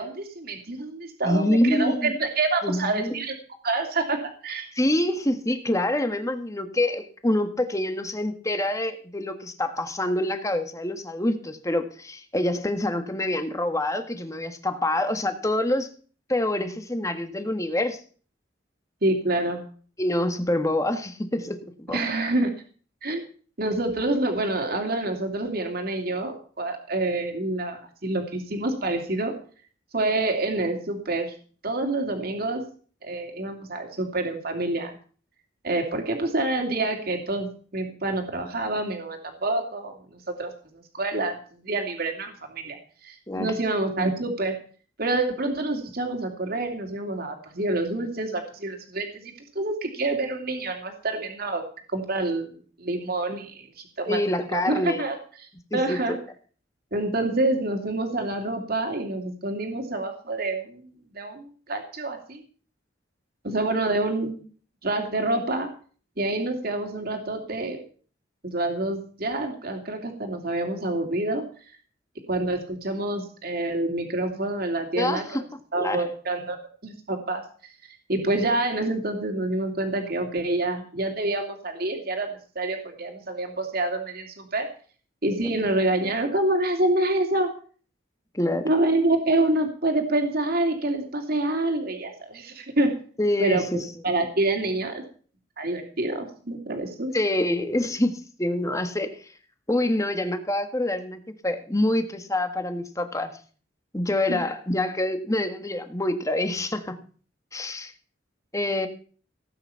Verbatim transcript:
¿Dónde se metió? ¿Dónde está? ¿Dónde quedó? ¿Qué, Sí, qué vamos a decir sí. en tu casa? Sí, sí, sí, claro, yo me imagino que uno pequeño no se entera de, de lo que está pasando en la cabeza de los adultos, pero ellas pensaron que me habían robado, que yo me había escapado, o sea, todos los peores escenarios del universo. Sí, claro. Y no, súper boba, súper boba. Nosotros, lo- bueno, hablo de nosotros, mi hermana y yo, cua- eh, la- así lo que hicimos parecido fue en el súper. Todos los domingos eh, íbamos al súper en familia, eh, porque pues era el día que todos, mi papá no trabajaba, mi mamá tampoco, nosotros pues en escuela, pues, día libre, ¿no? En familia. Nos Claro. íbamos al súper, pero de pronto nos echábamos a correr, nos íbamos al pasillo de los dulces o al pasillo de los juguetes y pues cosas que quiere ver un niño, no estar viendo que compra el limón y Sí, jitomate la como... carne. Sí, sí, Ajá. total. Entonces nos fuimos a la ropa y nos escondimos abajo de un, de un cacho así, o sea, bueno, de un rack de ropa y ahí nos quedamos un ratote, pues las dos ya, ah, creo que hasta nos habíamos aburrido y cuando escuchamos el micrófono en la tienda que nos estaban Claro. buscando los papás y pues ya en ese entonces nos dimos cuenta que ok, ya, ya debíamos salir, ya era necesario porque ya nos habían posteado medio súper y sí, nos regañaron, ¿cómo me hacen eso? Claro. No ven lo que uno puede pensar y que les pase algo y ya sabes. Sí, Pero sí, pues sí. para ti de niños, está divertido, una travesura. Sí, sí, sí, uno hace. Uy, no, ya me acabo de acordar de una que fue muy pesada para mis papás. Yo era, ya que me doy cuenta, yo era muy traviesa. Eh,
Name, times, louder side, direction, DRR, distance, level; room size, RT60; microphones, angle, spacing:
voice 1, 0.0-3.4 3.6-4.7 19.0-19.6 21.9-22.5 23.0-23.2 23.6-29.3 29.9-31.3 31.6-32.6 33.0-35.0 35.6-42.8 43.0-44.6 45.0-51.6 51.9-52.5 52.8-54.2 54.5-56.2 56.9-62.4 63.4-64.4 64.8-65.7 66.2-67.8 68.4-71.4 72.3-75.4 75.7-76.6 76.8-77.4 78.1-84.7 85.2-87.5 88.6-92.9 93.4-95.0 95.6-97.1 104.3-104.4, right 2 dB, 55° right, 4 dB, 2.7 m, -27 dB
voice 2, 1.2-2.1 2.6-3.2 4.7-15.9 16.3-18.0 20.0-21.6 21.9-22.0 43.3-43.5 54.1-55.0 55.7-56.0 74.9-75.4 75.8-76.0 85.4-85.5 88.3-88.7 93.2-93.8 97.1-99.1 99.7-103.3 103.9-106.9 107.5-107.9 108.5-108.9, left 1 dB, 15° left, 8 dB, 1.5 m, -26 dB
17.5 x 9.2 x 5.7 m, 0.42 s
head